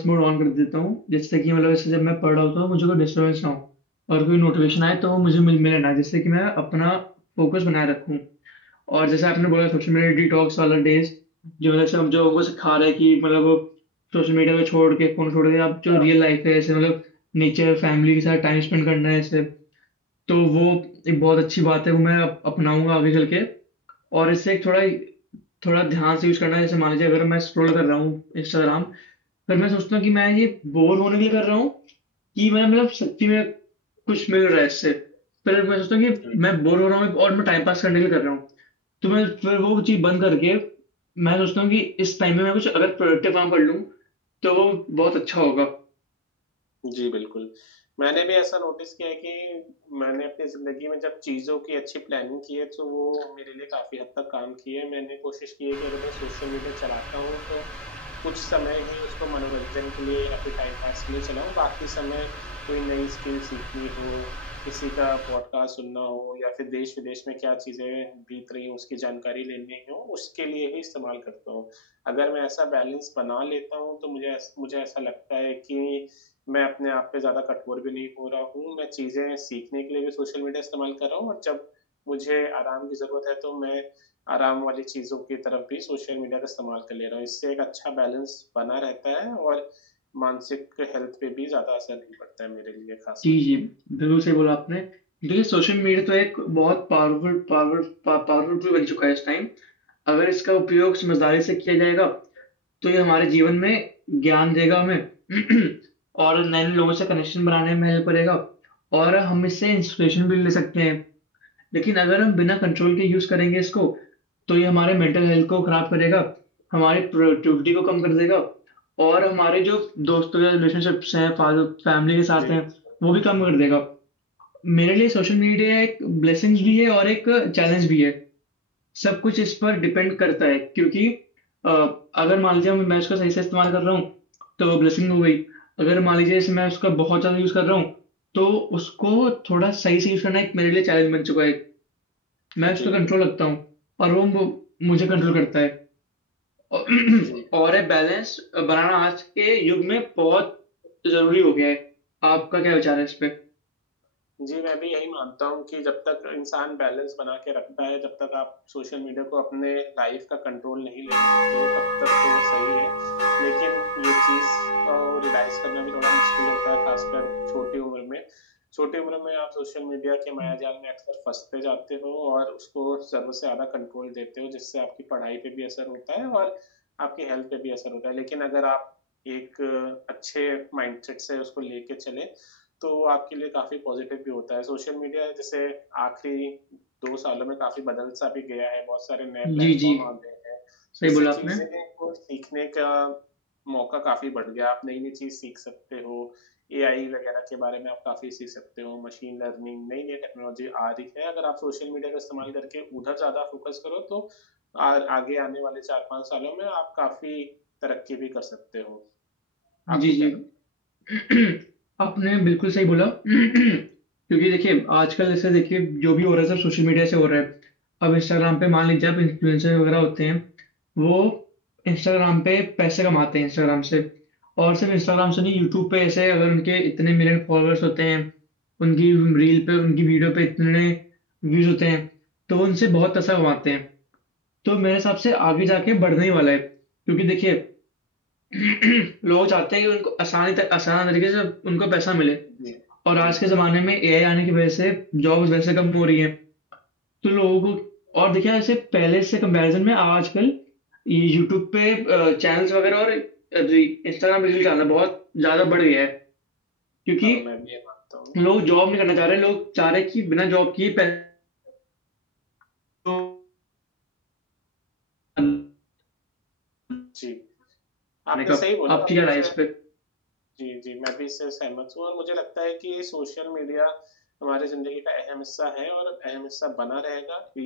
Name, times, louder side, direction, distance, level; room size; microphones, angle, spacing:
voice 1, 0.0-3.6 4.1-7.0 7.4-8.2 8.9-11.1 11.6-13.6 14.1-17.0 17.3-19.5 20.3-23.5 24.1-25.0 25.6-28.9 29.5-31.7 32.4-33.5 34.1-35.0 35.5-38.4 39.0-40.6 41.2-43.8 44.4-45.7 93.2-94.8 95.2-99.5 100.1-102.1 102.8-105.8 106.2-108.4 108.9-111.0 111.7-113.9 114.5-116.3 116.7-118.5 119.0-122.6 123.0-123.9 124.6-128.2 129.0-131.2 131.6-134.0 134.6-135.4 135.8-137.9 138.3-141.6 142.6-143.6 144.0-145.7 146.7-150.5 151.0-151.8 152.2-153.3 189.4-190.0 191.0-191.6 209.9-210.3 211.1-211.6 212.0-213.8 214.3-217.5 218.0-220.4 221.0-221.3 221.8-224.1 224.6-228.3 228.8-231.0 231.4-232.0 232.5-233.8 234.6-236.6 237.1-237.6 238.5-242.4 243.1-246.3 247.2-247.8 248.1-250.5 251.1-253.2 253.5-256.1 257.1-257.4 258.3-261.2 263.0-263.3 265.4-265.7 266.9-267.1 268.3-268.6 268.9-269.7, left 1 dB, 60° left, 1.3 m, -19 dB
voice 2, 15.9-16.2 36.0-36.4 46.8-57.7 58.2-62.3 62.7-64.3 64.7-71.2 71.5-71.7 72.1-76.1 76.5-81.6 82.1-83.8 84.3-89.6 90.1-92.0 92.4-93.2 122.4-122.6 122.9-123.0 142.6-143.2 147.2-147.4 154.4-162.9 163.4-168.2 168.7-176.5 177.0-178.9 179.3-182.5 182.8-186.6 187.0-190.6 191.0-193.2 193.7-195.6 195.9-196.3 196.7-204.3 204.7-207.5 207.8-209.0 209.9-210.4 242.5-242.8 243.1-243.6 257.2-258.4 267.1-267.4 268.3-269.6 270.6-274.0 274.4-277.6, left 3 dB, 85° left, 0.8 m, -28 dB
sound 1, 55.7-65.4, equal, 5° left, 1.2 m, -36 dB
sound 2, 161.1-167.8, equal, 35° left, 1.9 m, -22 dB
7.8 x 4.4 x 2.8 m
head